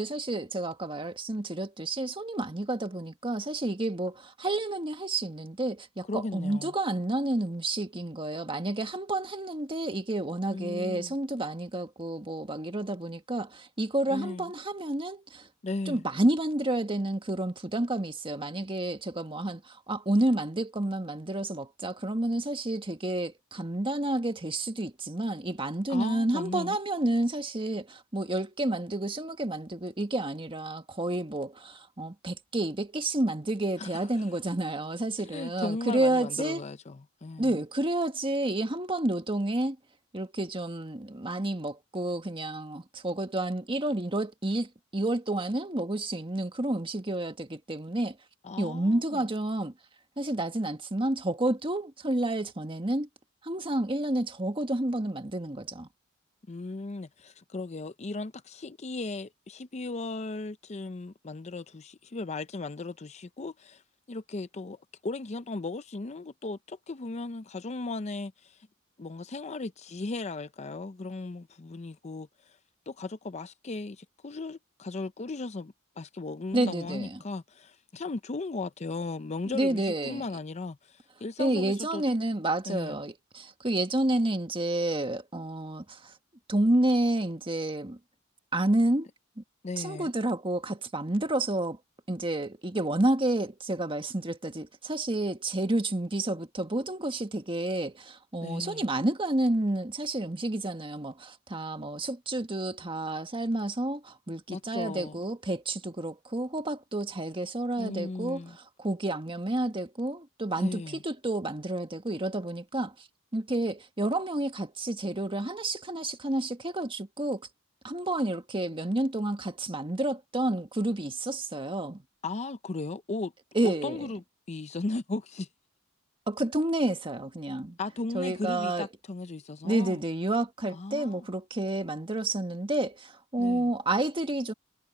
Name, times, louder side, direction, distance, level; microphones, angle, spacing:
voice 1, 0.0-15.5 15.9-36.6 37.4-39.8 40.1-48.2 48.6-49.7 50.2-53.1 53.4-55.9 76.5-77.2 79.5-80.2 81.4-86.1 86.5-88.0 88.5-89.1 89.4-89.5 89.8-91.8 92.1-108.4 108.8-113.1 113.3-117.4 117.8-122.0 123.5-124.0 126.3-127.8 128.1-128.9 129.6-134.5, right 1 dB, 25° right, 1.6 m, -30 dB
voice 2, 6.0-6.7 10.5-11.1 14.1-14.5 15.6-16.0 25.9-26.8 33.8-33.9 34.2-34.3 35.2-37.6 48.4-49.2 56.5-63.8 64.1-64.8 65.0-68.7 69.0-72.6 72.9-82.0 82.6-83.0 89.6-90.1 98.4-98.8 104.5-105.2 107.8-108.6 110.6-111.0 122.2-123.3 123.6-125.5 127.8-130.0 130.7-131.3 133.4-133.7, left 3 dB, 35° left, 0.5 m, -36 dB
head